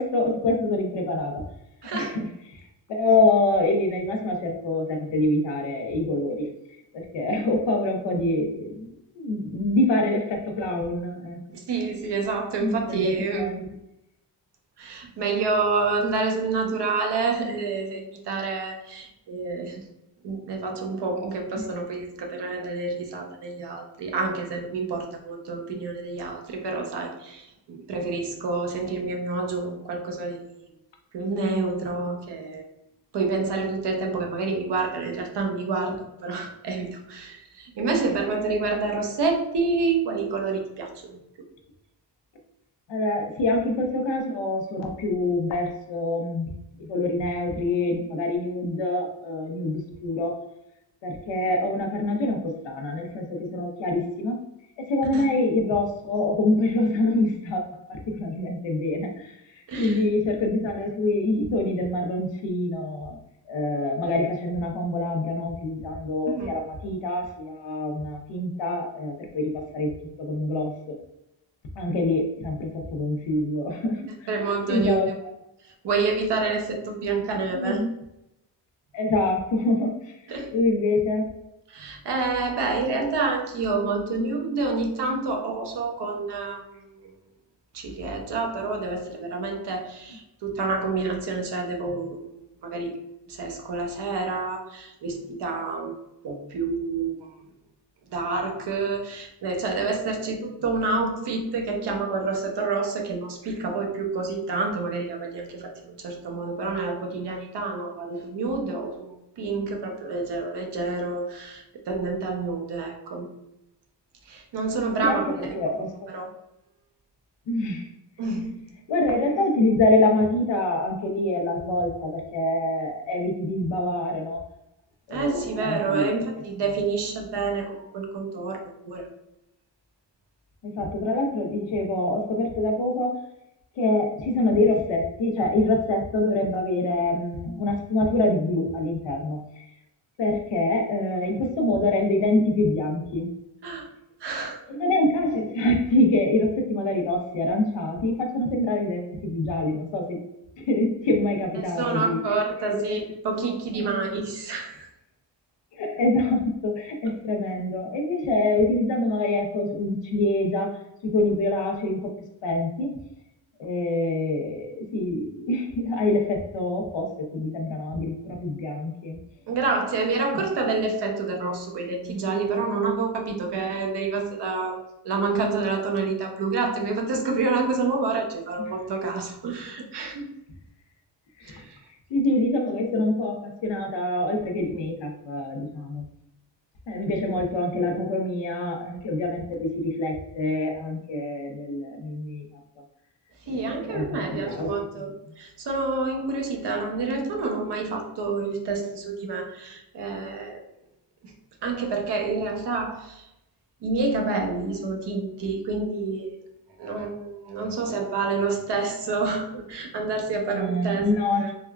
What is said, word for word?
questo sono impreparato. Però in linea di massima cerco sempre di evitare i colori, perché ho paura un po' di, di fare l'effetto clown. Sì, sì, esatto, infatti meglio andare sul naturale e evitare, eh, ne faccio un po' che possono poi scatenare delle risate negli altri, anche se non mi importa molto l'opinione degli altri, però sai, preferisco sentirmi a mio agio con qualcosa di più neutro, che poi pensare tutto il tempo che magari mi guardano, in realtà non mi guardo, però evito. Invece per quanto riguarda Rossetti, quali colori ti piacciono di più? Allora, sì, anche in questo caso sono più verso i colori neutri, magari nude, uh, nude scuro, perché ho una carnagione un po' strana, nel senso che sono chiarissima e secondo me il rosso o comunque il rosa non mi sta particolarmente bene. Quindi cerco di stare sui toni del marroncino, eh, magari facendo una combo labbra, no? Utilizzando sia la matita sia una tinta, eh, per poi ripassare il tutto con un gloss, anche lì sempre sotto consiglio. È molto nude. Vuoi evitare l'effetto Biancaneve? Esatto. Tu invece? Eh, beh, in realtà anch'io molto nude, ogni tanto oso con ciliegia, però deve essere veramente tutta una combinazione, cioè devo magari se esco la sera vestita un po' più dark, cioè deve esserci tutto un outfit che chiama quel rossetto rosso e che non spicca poi più così tanto, magari i capelli anche fatti in un certo modo, però nella quotidianità no, vado su nude o su pink proprio leggero, leggero, tendente al nude, ecco. Non sono brava con le cose, però. Guarda, in realtà utilizzare la matita anche lì è la svolta, perché eviti di sbavare, no? Eh sì, vero, e infatti definisce bene quel contorno pure. Esatto, tra l'altro dicevo, ho scoperto da poco che ci sono dei rossetti, cioè il rossetto dovrebbe avere mm, una sfumatura di blu all'interno, perché eh, in questo modo rende i denti più bianchi. Non è un caso infatti che i rossetti magari rossi e aranciati facciano sembrare i denti più gialli, non so se ti è mai Ne capitato sono di... accorta, sì, pochicchi di manis. Esatto, è tremendo. E invece utilizzando magari ecco su ciliegia, sui toni violacei un po' più spenti, eh, sì, hai l'effetto opposto e quindi sembrano addirittura più bianchi. Grazie, mi ero accorta dell'effetto del rosso con i denti gialli, però non avevo capito che derivasse dalla mancanza della tonalità blu. Grazie, mi hai fatto scoprire una cosa nuova, ora ci farò molto caso. Sì, sì, diciamo che sono un po' appassionata, oltre che di make-up, diciamo. Eh, mi piace molto anche l'armocromia, che ovviamente poi si riflette anche nel, nel make-up. Sì, anche a me piace molto. Sono incuriosita, in realtà non ho mai fatto il test su di me, eh, anche perché in realtà i miei capelli sono tinti, quindi non, non so se vale lo stesso andarsi a fare un test. No.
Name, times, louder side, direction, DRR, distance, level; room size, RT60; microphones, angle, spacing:
voice 1, 0.0-1.4 1.9-2.6 2.9-6.5 6.9-11.6 12.6-13.7 21.6-21.7 37.8-38.0 42.9-46.5 46.8-50.4 51.0-54.4 54.8-57.6 57.9-63.2 63.5-71.0 71.8-74.3 74.7-75.1 77.5-77.9 78.9-81.3 115.0-116.3 117.5-117.9 118.9-124.4 125.1-126.1 130.6-133.3 133.8-139.7 140.2-143.3 144.7-150.2 150.6-152.2 152.7-153.0 153.8-153.9 155.7-162.1 162.4-163.0 163.6-169.2 170.3-170.4 181.4-181.7 182.1-186.1 186.9-192.4 193.5-194.7 210.3-211.6, left 2 dB, 85° left, 3 dB, 0.7 m, -25 dB
voice 2, 1.8-2.2 11.5-13.5 14.8-19.9 20.2-30.4 31.1-32.6 33.1-41.2 55.1-55.2 59.7-60.0 66.3-66.5 74.3-75.0 75.8-77.8 80.3-80.5 81.7-87.1 87.7-92.4 92.6-93.0 93.3-95.9 96.2-97.4 98.1-113.3 114.2-115.6 116.1-116.3 118.2-118.7 125.1-129.1 143.6-143.9 144.2-144.6 151.6-154.9 157.0-157.1 169.5-180.3 181.4-181.8 193.5-200.6 201.2-201.3 201.6-203.3 203.8-206.3 206.8-211.1 211.4-211.5, right 4 dB, 70° right, 3 dB, 0.7 m, -28 dB
3.5 x 2.2 x 2.3 m, 0.84 s
cardioid pair, 90°, 43 cm